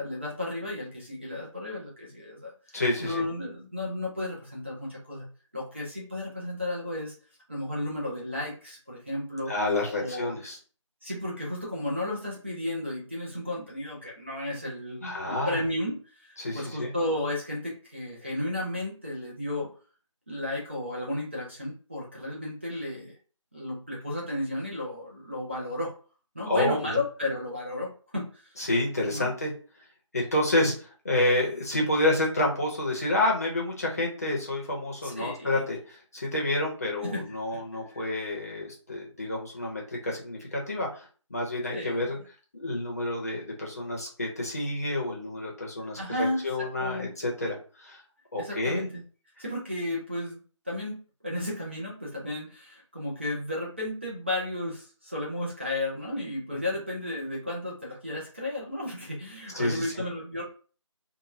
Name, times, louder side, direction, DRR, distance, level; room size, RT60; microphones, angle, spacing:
voice 1, 0.0-5.3 5.5-7.1 7.5-9.5 10.0-10.3 11.0-19.7 20.3-23.1 23.5-25.9 26.3-28.6 29.1-29.3 35.0-35.5 37.0-37.2 37.5-37.6 37.9-38.1 41.7-42.1 46.0-46.5 46.8-47.1 48.4-49.0 49.4-50.4 50.6-60.4, left 1 dB, 20° right, -4 dB, 0.5 m, -33 dB
voice 2, 2.7-3.2 9.5-10.6 15.0-15.6 16.4-16.9 26.5-26.9 28.6-29.5 30.1-42.2 42.5-48.0 48.3-48.9 59.5-59.9, left 1 dB, 30° left, -2 dB, 0.8 m, -29 dB
2.8 x 2.2 x 3.2 m, 0.38 s
figure-of-eight pair, 165°, 16 cm